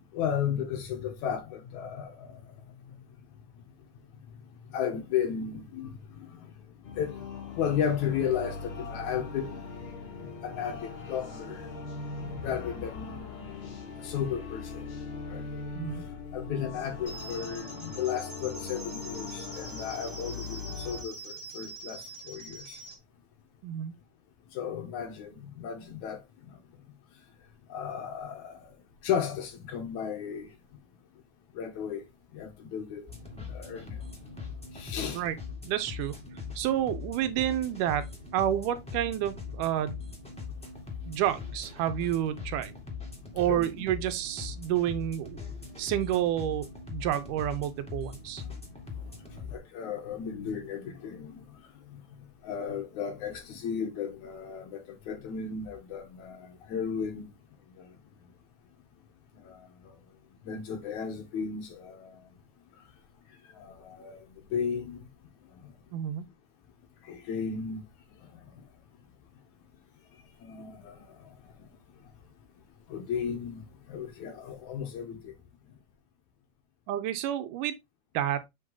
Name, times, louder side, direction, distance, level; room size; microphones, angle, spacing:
voice 1, 0.1-2.5 2.9-3.0 4.7-6.5 6.9-7.2 7.5-11.7 12.2-13.5 14.0-14.8 15.3-15.5 15.9-22.8 24.5-26.6 27.7-28.7 29.0-30.5 31.5-32.0 32.3-33.1 33.4-34.0 34.7-35.2 43.5-43.7 49.5-51.6 51.9-52.0 52.4-57.2 57.8-57.9 59.3-60.0 60.4-62.2 63.5-65.1 65.6-65.7 67.0-67.8 68.2-68.3 70.4-71.3 72.9-75.3, left 7 dB, 70° left, 2.1 m, -35 dB
sound 1, 6.8-21.0, left 4 dB, 50° left, 1.7 m, -40 dB
voice 2, 15.7-16.0 23.6-23.9 35.1-35.4 35.6-36.2 36.6-40.1 41.1-42.7 43.3-45.4 45.8-48.4 65.9-66.3 76.9-77.8 78.1-78.4, right 11 dB, 80° right, 2.1 m, -30 dB
sound 2, 17.1-23.0, right 2 dB, 20° left, 1.7 m, -44 dB
sound 3, 33.1-49.6, left 5 dB, 5° left, 0.6 m, -41 dB
7.8 x 3.5 x 3.7 m
omnidirectional pair, 3.9 m